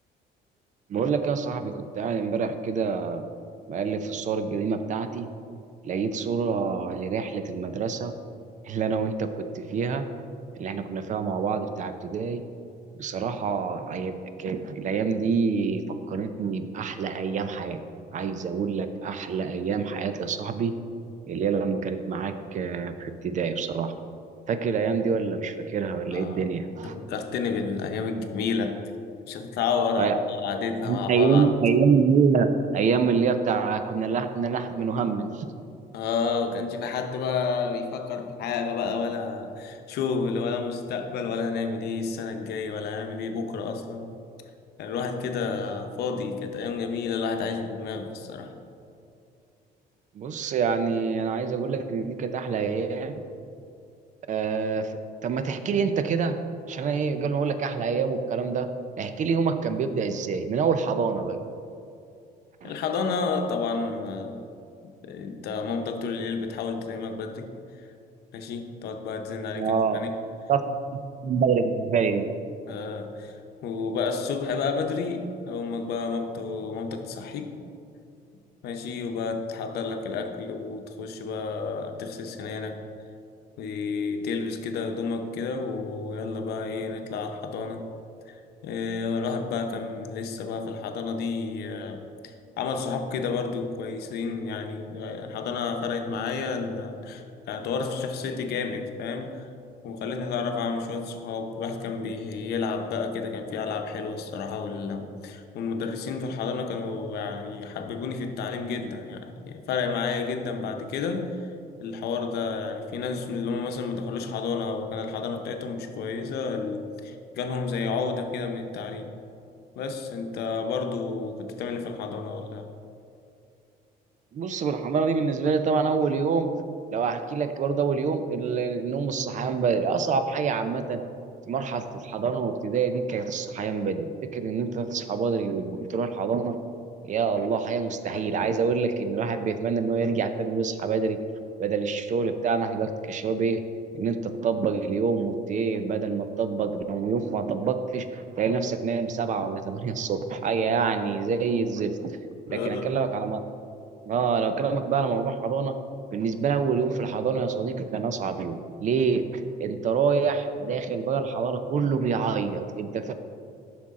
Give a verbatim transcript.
بقول لك يا صاحبي، كنت قاعد امبارح كده بقلب في الصور القديمة بتاعتي. لقيت صورة لرحلة المدرسة اللي أنا وأنت كنت فيها، اللي إحنا كنا فيها مع بعض بتاع ابتدائي. بصراحة أيام- كانت الأيام دي فكرتني بأحلى أيام حياتي. عايز أقول لك أحلى أيام حياتي يا صاحبي، اللي هي لما كانت معاك آه، في ابتدائي. بصراحة فاكر الأيام دي ولا مش فاكرها ولا إيه آه الدنيا؟ فكرتني بالأيام الجميلة. مش هتتعوض والله قعدتنا مع أيام بعض. أيام اللي هي أيام اللي هي بتاع كنا لا نحمل هم. اه ما كانش في حد بقى بيفكر في حاجة بقى، ولا شغل ولا مستقبل، ولا هنعمل ايه السنة الجاية، ولا هنعمل ايه بكرة أصلا. كان الواحد كده فاضي، كانت أيام جميلة، الواحد عايش بدماغه الصراحة. بص، يعني انا عايز اقول لك ان دي كانت احلى ايام. آه طب ما تحكي لي انت كده، عشان انا ايه قال اقول لك احلى ايام والكلام ده. احكي لي يومك كان بيبدأ ازاي من اول حضانة بقى. الحضانة طبعا. آه، انت مامتك طول الليل بتحاول تنامك بدري، ماشي، تقعد بقى تزن عليك اه، الفلاني. طب بدري بالنسبة لي ده. آه وبقى الصبح بقى بدري أمك بقى مامته مامتك تصحيك، ماشي، وبقى تحضر لك الأكل وتخش بقى تغسل سنانك وتلبس كده هدومك كده، ويلا بقى إيه نطلع على الحضانة. إيه، الواحد بقى كان لسه بقى في الحضانة دي، آه، عمل صحاب كده برضو كويسين يعني. آه، الحضانة فرقت معايا إن- يعني طورت في شخصيتي جامد، فاهم، وخلتني أتعرف على شوية صحاب. الواحد كان بيلعب بقى كده، كان في ألعاب حلوة الصراحة، وال... والمدرسين في الحضانة كانوا يعني حببوني في التعليم جدا، يعني فرق معايا جدا بعد كده الحوار ده. يعني في ناس من اللي هم مثلا ما دخلوش حضانة أو كان الحضانة بتاعتهم مش كويسة، ال- جالهم زي عقدة كده من التعليم. بس انت برضو كنت بتعمل ايه في الحضانة ولا؟ بص، بالحضانة دي بالنسبة لي طبعا اول يوم، لو احكي لك برضه اول يوم ال- النوم، الصحيان بدري اصعب حاجة عامة. في مرحلة الحضانة وابتدائي دي كانت الصحيان بدري. فكرة ان انت تصحى بدري وتروح الحضانة، يا الله، حاجة مستحيلة. عايز اقول لك ان الواحد بيتمنى ان هو يرجع تاني ويصحى بدري، بدل الشغل بتاعنا احنا دلوقتي كشباب. ايه ان انت تطبق اليوم وت ايه بدل ما تطبق، لو يوم ما طبقتش تلاقي نفسك نايم سبعة ولا ثمانية الصبح، حاجة يعني زي الزفت. لكن اه. اكلمك على اه لو كلامك بقى على موضوع حضانه، بالنسبه لي اول يوم في الحضانه يا صديقي كان اصعب يوم. ليه؟ انت رايح داخل بقى الحضانه كله بيعيط، انت فاهم؟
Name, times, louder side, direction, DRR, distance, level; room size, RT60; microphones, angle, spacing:
voice 1, 0.9-3.2 3.7-5.3 5.8-8.1 8.6-10.0 10.6-12.4 13.0-17.8 18.1-20.7 21.3-23.9 24.5-26.9 30.0-30.2 30.8-32.5 32.7-35.5 50.1-53.1 54.3-56.4 56.7-58.7 59.0-61.4 62.6-62.7 69.6-70.0 70.5-70.8 71.2-72.3 124.3-126.6 126.9-131.0 131.5-136.6 137.0-141.2 141.6-143.6 143.9-152.2 152.5-153.4 154.1-155.7 156.1-163.1, right 5 dB, 45° right, 9 dB, 0.5 m, -26 dB
voice 2, 26.1-26.5 26.9-28.8 29.3-31.5 35.9-44.2 44.8-48.5 62.6-64.5 64.8-67.5 68.3-70.2 72.7-77.6 78.6-82.8 83.6-87.9 88.3-99.5 99.8-111.4 111.8-119.2 119.8-122.7 152.5-153.0, left 5 dB, 70° left, 5 dB, 0.8 m, -31 dB
9.6 x 6.2 x 3.7 m, 2.5 s
cardioid pair, 110°, 17 cm